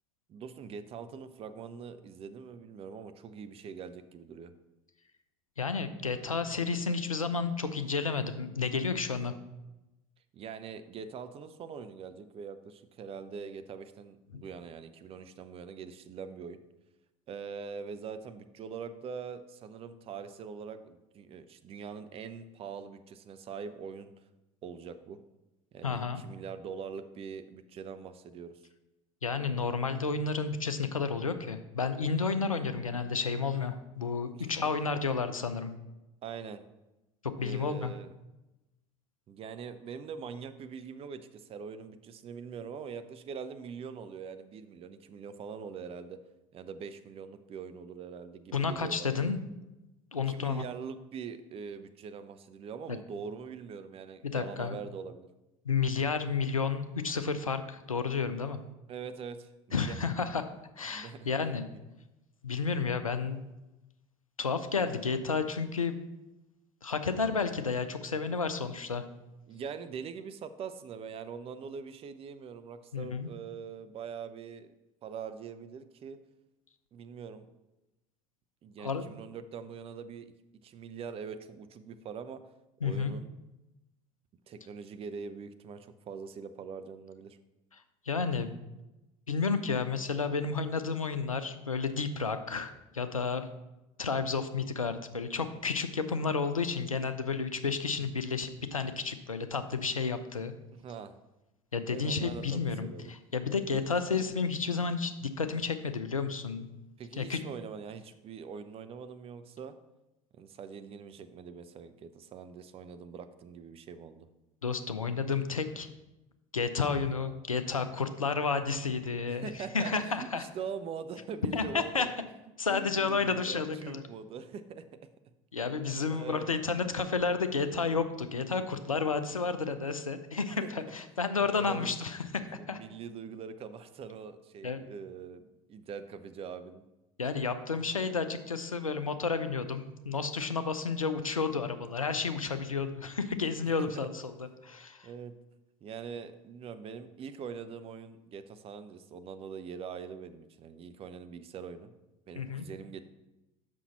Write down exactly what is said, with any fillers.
Dostum G T A altının fragmanını izledim mi bilmiyorum ama çok iyi bir şey gelecek gibi duruyor. Yani G T A serisini hiçbir zaman çok incelemedim. Ne geliyor ki şu anda? Yani G T A altının son oyunu gelecek ve yaklaşık herhalde G T A beşten bu yana yani iki bin on üçten bu yana geliştirilen bir oyun. Ee, ve zaten bütçe olarak da sanırım tarihsel olarak dü- dünyanın en pahalı bütçesine sahip oyun olacak bu. Yani bir iki Aha. milyar dolarlık bir bütçeden bahsediyoruz. Yani normalde oyunların bütçesi ne kadar oluyor ki? Ben indie oyunlar oynuyorum genelde şeyim olmuyor. Bu üç A oyunlar diyorlardı sanırım. Aynen. Çok bilgim olmuyor. Ee, Yani benim de manyak bir bilgim yok açıkçası. Her oyunun bütçesini bilmiyorum ama yaklaşık herhalde milyon oluyor. Yani bir milyon, iki milyon falan oluyor herhalde. Ya da beş milyonluk bir oyun olur herhalde gibi Buna geliyor kaç bana. dedin? iki Unuttum ama. milyarlık bir e, bütçeden bahsediliyor ama bu Evet, doğru mu bilmiyorum. Yani bir yalan dakika. haber de olabilir. Milyar, milyon, üç sıfır fark. Doğru diyorum değil mi? Evet evet, milyar. Yani bilmiyorum ya, ben tuhaf geldi G T A, çünkü hak eder belki de ya, çok seveni var sonuçta. Yani deli gibi sattı aslında ben. Yani ondan dolayı bir şey diyemiyorum. Hı Rockstar hı. e, bayağı bir para harcayabilir ki bilmiyorum. Yani Ar- iki bin on dörtten bu yana da bir iki milyar, evet, çok uçuk bir para ama Hı hı. oyunun teknoloji gereği büyük ihtimal çok fazlasıyla para harcanabilir. Yani bilmiyorum ki ya, mesela benim oynadığım oyunlar böyle Deep Rock ya da Tribes of Midgard, böyle çok küçük yapımlar olduğu için genelde böyle üç beş kişinin birleşip bir tane küçük böyle tatlı bir şey yaptığı. Ha, Ya evet, dediğin onlar şey da tatlı bilmiyorum. sayılır. Ya bir de G T A serisi benim hiçbir zaman hiç dikkatimi çekmedi, biliyor musun? Peki Ya hiç kü- mi oynamadın? Yani hiçbir oyununu oynamadın mı yoksa yani sadece ilgini mi çekmedi, mesela G T A San Andreas oynadın bıraktın gibi bir şey mi oldu? Dostum, oynadığım tek G T A oyunu G T A Kurtlar Vadisi'ydi. İşte o modu biliyorum ama Sadece onu oynadım şu ana kadar. Türk modu. Ya abi, bizim orada Aynen. internet kafelerde G T A yoktu. G T A Kurtlar Vadisi vardı nedense. Ben, ben de oradan O almıştım. milli duyguları kabartan o şey, Evet. e, internet kafeci abinin. Yani yaptığım şey de açıkçası böyle motora biniyordum. Nos tuşuna basınca uçuyordu arabalar. Her şey uçabiliyordu. Geziniyordum sağda solda. Evet. Yani bilmiyorum, benim ilk oynadığım oyun G T A San Andreas. Ondan dolayı yeri ayrı benim için. Yani ilk oynadığım bilgisayar oyunu. Hı Benim hı. kuzenim getirdi.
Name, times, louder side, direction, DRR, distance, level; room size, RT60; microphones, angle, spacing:
voice 1, 0.3-4.5 10.3-16.6 17.3-24.1 24.6-25.2 25.7-28.6 34.3-34.5 36.2-36.6 37.4-38.1 39.3-46.2 46.5-49.2 50.3-55.3 58.9-60.0 60.9-61.3 69.5-74.7 75.0-76.2 76.9-77.5 78.6-80.3 80.6-82.4 82.8-83.3 84.5-87.4 100.7-101.1 101.9-103.1 107.0-109.8 110.3-114.3 119.3-122.1 122.7-124.9 126.1-126.5 130.6-130.7 131.5-131.9 132.6-136.8 143.6-144.1 145.0-145.3 145.8-151.9 152.3-153.0, right 6 dB, 35° right, 11 dB, 0.6 m, -43 dB
voice 2, 5.6-9.4 14.3-14.4 25.8-26.2 29.2-35.7 37.2-37.9 48.5-49.4 50.1-50.7 54.2-54.8 55.6-58.6 59.7-60.4 60.8-61.6 62.4-63.4 64.4-66.0 66.8-69.0 72.9-73.3 78.8-79.0 82.8-83.1 88.1-88.6 89.3-93.5 94.0-100.5 101.7-106.7 107.1-107.4 114.6-115.9 116.5-120.4 121.5-121.6 121.9-122.1 122.6-124.0 125.5-132.2 132.7-132.8 134.6-134.8 137.2-145.1 152.4-152.7, left 5 dB, 90° left, 10 dB, 0.5 m, -31 dB
6.1 x 5.7 x 5.5 m, 1.0 s
figure-of-eight pair, 70°, 17 cm